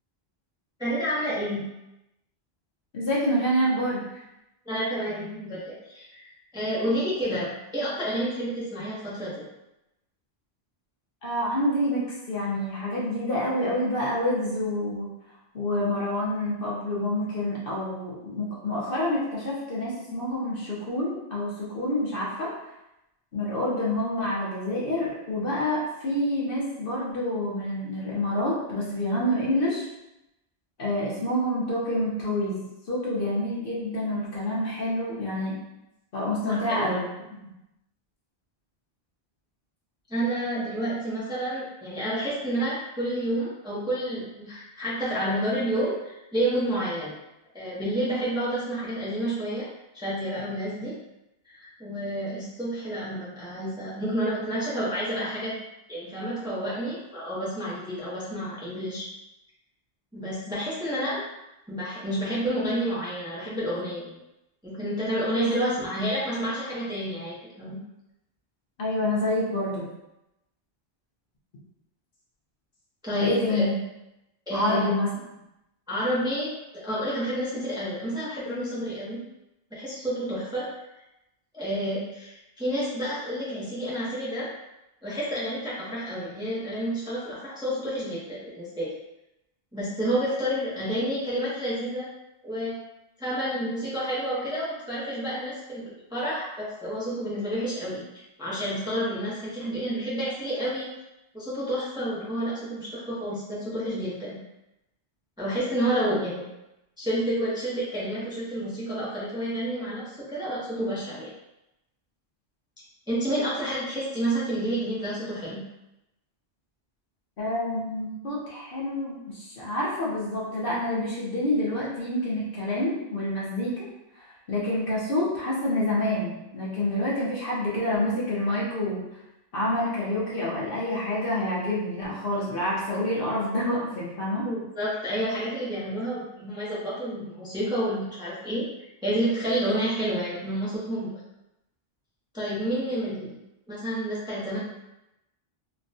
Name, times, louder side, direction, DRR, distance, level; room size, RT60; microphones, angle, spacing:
voice 1, 0.8-1.7 4.7-9.3 36.4-37.0 40.1-47.1 47.5-49.7 49.9-50.9 51.4-55.6 55.9-59.0 60.1-61.2 61.7-64.2 64.6-67.8 73.0-73.6 74.5-74.9 75.9-79.2 79.7-80.7 81.5-84.5 85.0-88.9 89.7-92.1 92.4-92.8 93.2-98.0 98.4-100.9 101.3-104.4 105.4-106.4 107.0-111.3 113.1-115.6 134.4-138.6 139.0-141.2 142.3-143.3 143.7-144.6, right 1 dB, 5° right, -8 dB, 0.6 m, -29 dB
voice 2, 2.9-4.0 11.2-15.1 15.5-22.5 23.3-29.9 30.8-35.6 36.1-37.1 65.4-65.7 68.8-69.9 73.1-73.7 74.5-75.1 117.4-123.9 124.2-129.0 129.5-134.5, left 1 dB, 60° left, -6 dB, 1.0 m, -27 dB
3.6 x 2.2 x 2.6 m, 0.91 s
omnidirectional pair, 1.1 m